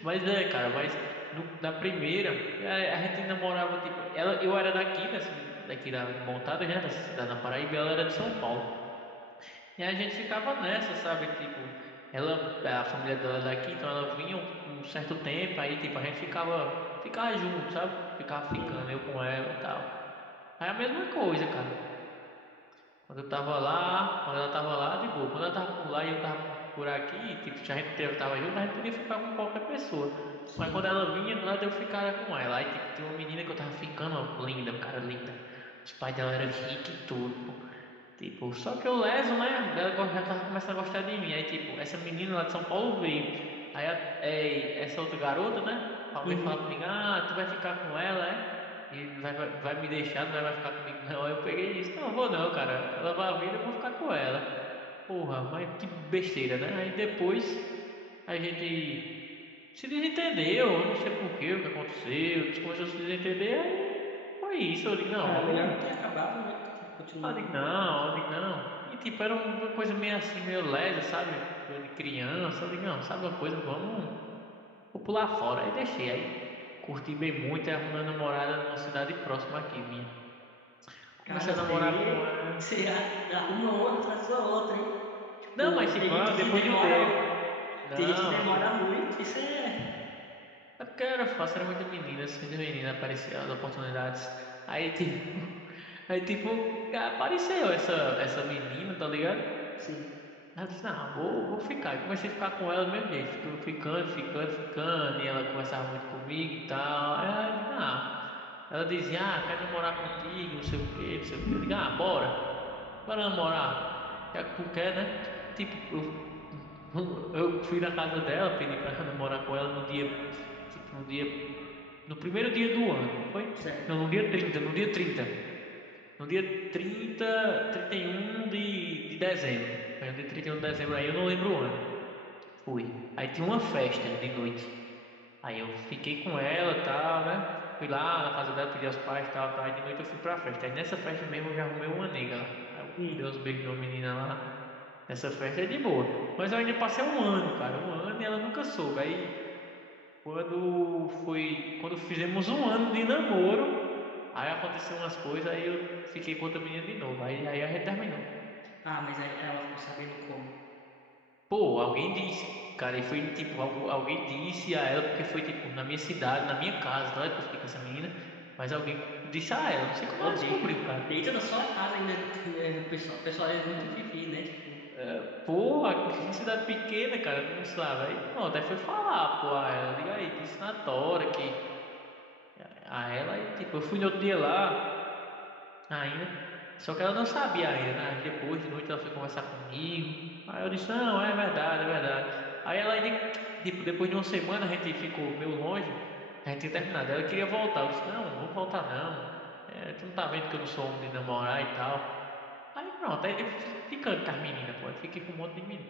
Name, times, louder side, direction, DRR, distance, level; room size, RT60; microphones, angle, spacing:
voice 1, 0.0-8.6 9.4-16.7 17.1-17.9 18.3-19.8 20.6-21.7 23.1-32.7 33.0-35.7 36.0-37.9 38.2-43.5 43.7-45.8 46.1-48.4 48.9-54.4 55.1-57.6 58.3-59.0 59.7-64.0 64.4-65.7 67.2-71.4 71.7-74.1 75.0-76.3 76.8-80.1 80.9-82.6 85.6-87.1 87.8-88.4 90.8-96.6 96.9-99.5 100.5-108.0 108.7-112.3 113.1-113.8 114.3-115.1 115.6-116.1 116.5-116.6 116.9-120.5 120.9-121.3 122.1-123.5 123.9-125.3 126.2-126.5 126.7-129.7 130.0-131.8 132.7-132.9 133.2-134.7 135.4-137.5 137.8-144.4 145.1-149.3 150.2-153.7 154.3-155.8 156.1-158.2 161.5-162.5 162.8-171.1 173.8-173.9 174.9-181.5 182.8-184.7 185.9-186.3 186.8-190.1 190.5-193.1 193.6-195.9 196.4-199.2 199.7-202.0 202.7-205.8, left 1 dB, ahead, -2 dB, 1.2 m, -32 dB
voice 2, 30.5-30.8 46.2-46.5 65.2-66.5 67.1-67.7 81.3-82.2 82.6-84.9 85.4-87.2 87.7-89.9 99.8-100.1 123.5-123.8 143.0-143.2 158.8-160.5 170.2-170.7 171.1-174.8, left 1 dB, 30° left, -1 dB, 1.0 m, -32 dB
sound 1, 109.3-121.7, left 1 dB, 45° left, 2.1 m, -43 dB
16.0 x 8.9 x 2.9 m, 3.0 s
cardioid pair, 80°, 40 cm